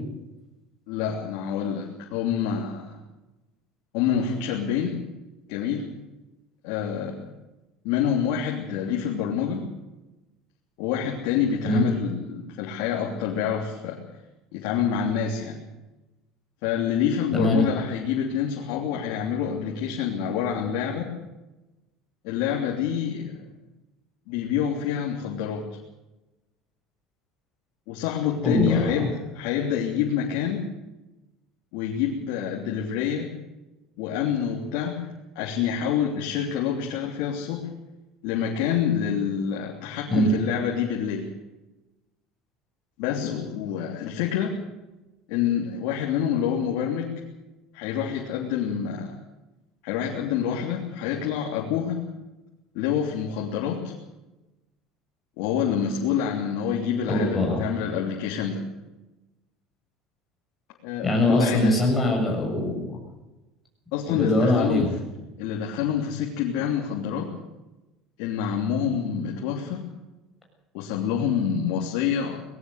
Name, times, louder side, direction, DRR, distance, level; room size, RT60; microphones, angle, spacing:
voice 1, 0.9-2.9 3.9-5.0 5.5-5.8 6.6-7.3 7.8-9.6 10.8-14.0 14.5-15.6 16.6-21.1 22.2-23.3 24.3-25.6 27.9-30.7 31.7-33.3 34.0-35.1 35.3-37.7 38.2-41.3 43.0-44.6 45.3-47.1 47.7-49.1 49.8-52.0 52.7-53.9 55.4-58.6 60.8-61.8 63.9-64.9 65.4-67.3 68.2-69.9 70.7-72.4, left 8 dB, 75° left, -1 dB, 3.2 m, -27 dB
voice 2, 17.3-17.7 28.4-29.1 40.1-40.3 57.1-57.7 61.0-63.0 64.1-64.9, left 1 dB, 10° left, -1 dB, 7.3 m, -22 dB
20.0 x 17.0 x 7.9 m, 1.0 s
cardioid pair, 150°, 0 cm